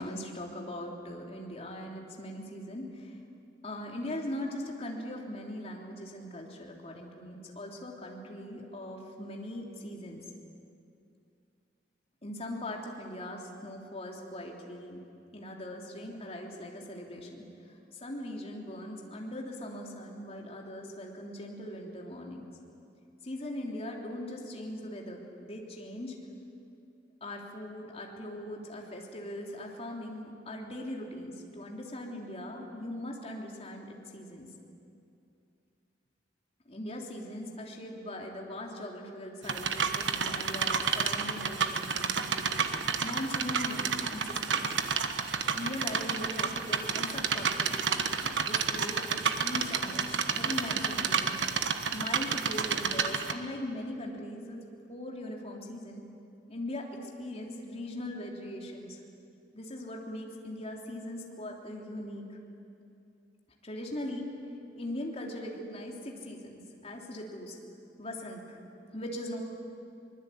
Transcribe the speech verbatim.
chance to talk about uh, India and its many season. Uh, India is not just a country of many languages and culture, according to me. It's also a country of many seasons. In some parts of India, snow falls quietly. In others, rain arrives like a celebration. Some region burns under the summer sun, while others welcome gentle winter mornings. Season India don't just change the weather; they change our food, our clothes, our festivals, our farming, our daily routines. To understand India, you must understand its seasons. India's seasons are shaped by the vast geographical size of India's surrounding oceans, monsoon winds, and systems. India lies in the tropical and subtropical. This creates extreme summers, heavy monsoon rains, mild to cool winters. Unlike many countries with four uniform seasons, India experiences regional variations. This is what makes India's seasons quite unique. Traditionally, Indian culture recognizes six seasons as ritus. Vasant, which is known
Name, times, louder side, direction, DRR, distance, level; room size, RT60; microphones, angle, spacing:
voice 1, 0.0-3.2 3.6-10.2 12.2-15.0 15.3-17.5 18.0-22.5 23.2-26.1 27.2-33.9 34.1-34.5 36.6-42.5 43.0-44.7 45.5-48.1 48.4-51.5 51.9-54.6 54.9-56.0 56.5-59.0 59.5-62.4 63.6-64.3 64.8-67.6 68.0-68.6 68.9-69.4, left 1 dB, 35° left, 0 dB, 3.2 m, -40 dB
sound 1, 39.4-53.3, right 6 dB, 90° right, 1.3 m, -30 dB
23.5 x 21.0 x 8.6 m, 2.6 s
head